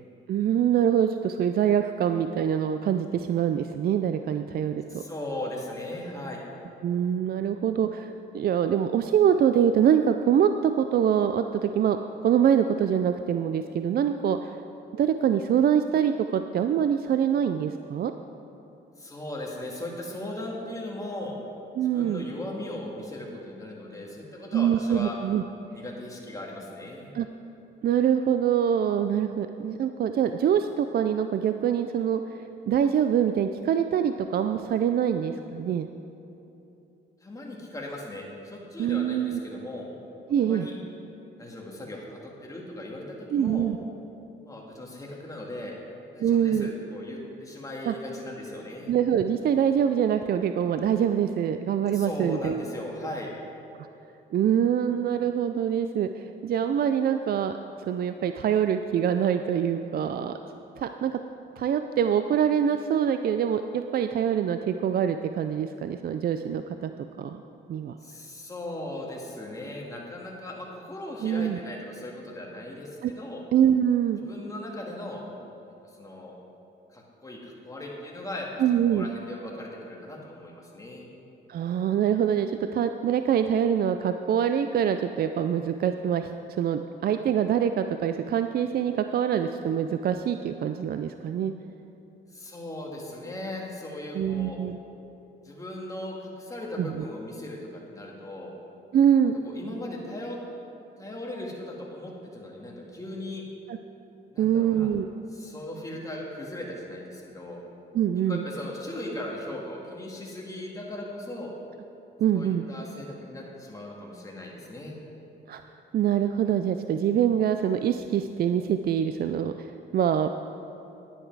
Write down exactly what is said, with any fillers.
うーん、なるほど、ちょっとそういう罪悪感みたいなのを感じてしまうんですね、誰かに頼ると。そうですね、はい。うーん、なるほど。いや、でもお仕事で言うと何か困ったことがあった時、まあ、この前のことじゃなくてもですけど、何か誰かに相談したりとかってあんまりされないんですか？そうですね、そういった相談っていうのも、自分のうん。弱みを見せることになるので、そういったことはうん、私はそうですね。苦手意識がありますね。あ、なるほど、なるほど。なんかじゃあ、上司とかになんか逆にその「大丈夫？」みたいに聞かれたりとかあんまされないんですかね？たまに聞かれますね。しょっちゅううではないんですーん。けども、ええええ。たまに「大丈夫？作業はかどってる？」とか言われた時も、うんうん。まあ、私の性格なので「大丈夫です」っうーん。てこう言ってしまあ、いがちなんですよね。なるほど、実際大丈夫じゃなくても結構、ま、「大丈夫です、頑張ります」そうみたいな。なんですよ、はい。あ、うーん、なるほどです。じゃあ、あんまりなんか、そのやっぱり頼る気がないというか、たなんか頼っても怒られなそうだけど、でもやっぱり頼るのは抵抗があるって感じですかね？その上司の方とかには。そうですね、なかなか、ま、心を開いてうん。ないとかそういうことではないですあ、けど、うんうん。自分の中での、やっぱその、かっこいい、かっこ悪いっていうのが、やっぱそこうんうん。ら辺で分かれてくるかなと思いますね。ああ、なるほどね。ちょっとた誰かに頼るのはかっこ悪いからちょっとやっぱ難しま、ひその相手が誰かとかいうそういう関係性に関わらずちょっと難しいっていう感じなんですかね？そうですね。そういううこう、ーん。自分の隠された部うん。分を見せるとかってなると、うん。なんかこう今までたよ頼れる人だと思ってたのに、なんか急に、あ、うなんだろうな、ーん。そのフィルターが崩れたじゃないですけど、結構やっぱりうんうん。その周囲からの評価を気にしすぎだからこそ、そういっうんうん。た性格になってしまうのかもしれないですね。あ、なるほど。じゃあちょっと自分がその意識して見せているその、まあ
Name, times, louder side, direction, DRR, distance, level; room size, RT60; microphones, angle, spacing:
voice 1, 0.3-5.0 6.8-14.6 14.9-18.1 21.8-22.2 24.5-25.4 27.1-27.3 27.8-32.4 32.7-35.9 38.8-39.4 40.3-40.7 43.3-43.8 46.2-46.7 47.9-48.0 48.9-52.6 54.3-57.5 57.9-60.3 60.8-61.2 61.6-66.9 67.2-67.4 67.7-67.9 71.2-71.6 73.0-73.1 73.5-74.2 78.6-79.1 81.5-86.3 86.6-91.5 94.1-94.8 96.8-96.9 98.9-99.4 103.7-103.8 104.4-105.1 107.9-108.4 112.2-112.6 115.5-115.6 115.9-120.3, right 9 dB, 50° right, 8 dB, 0.4 m, -24 dB
voice 2, 4.9-6.4 19.0-21.4 21.8-25.2 25.7-27.1 37.2-39.9 40.4-40.8 41.4-43.7 44.4-45.8 46.1-49.0 51.9-53.3 68.0-73.4 74.1-75.2 75.8-76.3 76.9-81.1 92.3-94.6 95.4-98.5 99.4-100.4 101.0-103.5 104.3-104.9 105.3-107.6 108.3-111.5 112.3-115.0, left 1 dB, 15° left, -2 dB, 2.2 m, -38 dB
10.0 x 9.9 x 4.7 m, 3.0 s
cardioid pair, 90°, 20 cm